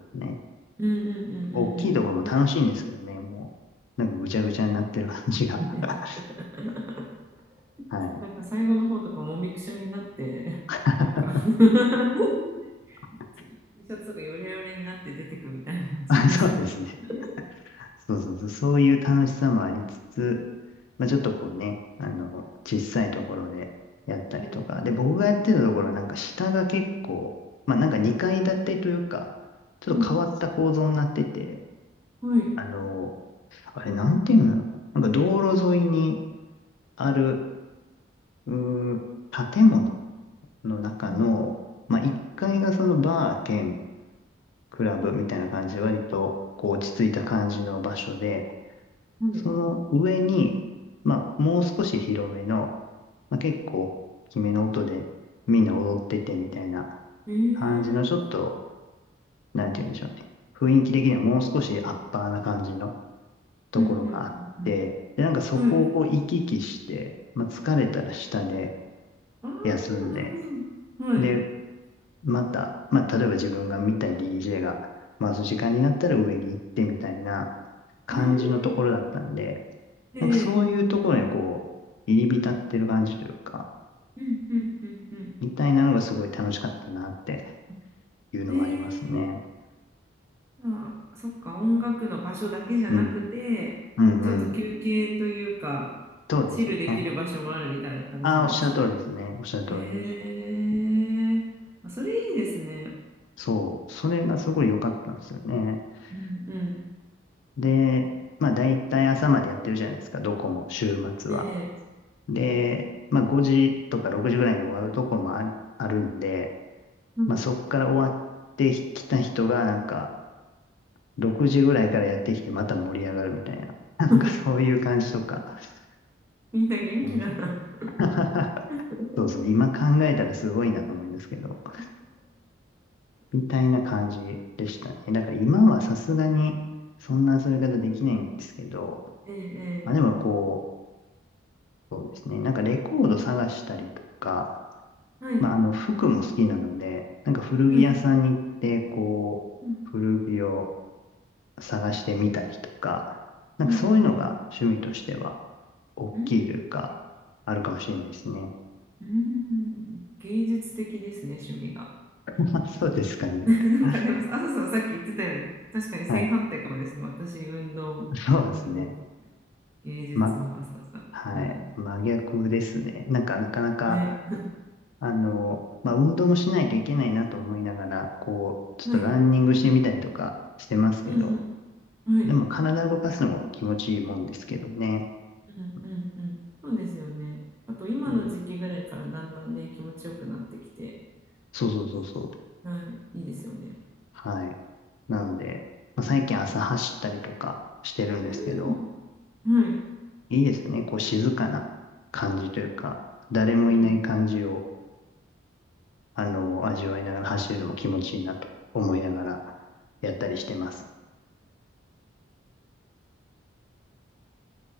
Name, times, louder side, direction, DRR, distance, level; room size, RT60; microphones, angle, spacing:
voice 1, 0.8-2.0 2.2-2.4 5.6-6.0 6.5-7.1 8.2-10.6 11.0-13.2 13.8-16.6 17.0-17.3 24.4-24.9 29.9-30.2 32.2-32.6 41.0-41.2 42.5-42.6 49.2-49.5 57.3-58.1 63.7-64.7 65.5-65.8 69.4-70.7 71.0-71.3 78.1-78.8 80.1-80.6 84.2-85.4 88.5-89.3 90.6-93.8 94.3-95.9 96.5-98.8 99.7-101.5 101.8-103.0 106.1-106.9 111.3-111.7 117.2-117.5 124.1-124.3 126.5-128.0 128.7-129.3 131.8-131.9 139.3-139.9 145.2-145.5 147.7-148.0 149.6-149.8 153.6-154.2 156.1-156.5 159.0-161.9 163.5-168.1 168.5-169.0 169.8-171.0 171.3-171.6 173.9-174.5 178.8-179.1 181.1-181.5 182.1-182.4 185.5-187.4 187.7-191.0 192.6-193.8 198.3-198.8 199.4-199.8 203.7-203.9, left 1 dB, 15° right, -1 dB, 0.3 m, -28 dB
voice 2, 1.5-3.5 4.0-5.6 6.0-6.2 7.9-8.2 10.7-11.2 16.1-16.8 18.1-19.8 20.2-20.4 21.0-23.7 24.1-27.3 27.7-29.3 29.8-30.3 30.5-31.6 32.7-33.1 33.5-34.6 34.9-36.2 37.0-37.4 38.5-39.0 39.3-39.9 40.6-41.5 41.9-42.1 42.4-43.8 44.7-46.3 46.6-48.4 49.4-50.5 51.0-52.7 53.3-53.9 54.3-55.0 55.5-56.9 57.6-58.5 59.5-60.0 60.6-62.9 63.7-64.3 64.7-64.9 65.2-68.7 69.6-70.3 71.2-71.4 72.2-74.8 75.2-77.5 78.1-79.6 80.2-81.6 82.1-83.6 85.4-87.4 88.3-89.4 92.9-93.1 94.0-94.5 96.3-96.6 96.9-97.0 98.2-100.0 103.4-105.8 107.6-108.0 108.4-111.4 112.3-112.8 113.1-115.5 115.8-116.5 117.3-118.1 118.6-118.8 119.1-120.1 121.2-123.7 124.0-124.1 124.5-125.7 127.0-127.2 128.0-128.5 129.2-131.8 133.3-136.6 137.0-139.0 139.9-140.6 141.9-143.9 144.2-144.5 145.4-148.4 148.6-149.4 149.9-150.6 151.6-152.6 152.8-153.2 153.6-155.3 156.0-156.9 157.5-158.5 162.4-163.5 163.8-163.9 166.1-166.2 168.1-168.9 170.1-170.3 171.1-174.0 175.0-175.6 175.8-178.5 178.8-180.3 180.7-181.3 182.2-185.0 188.1-188.3 191.5-192.3 194.2-194.5 195.1-195.6 196.0-197.6 197.8-198.8 200.3-201.6 202.1-202.9 203.3-204.6 206.2-208.3 208.7-209.5 210.0-210.8, left 4 dB, 80° left, 5 dB, 0.3 m, -25 dB
3.1 x 3.0 x 2.4 m, 1.1 s
head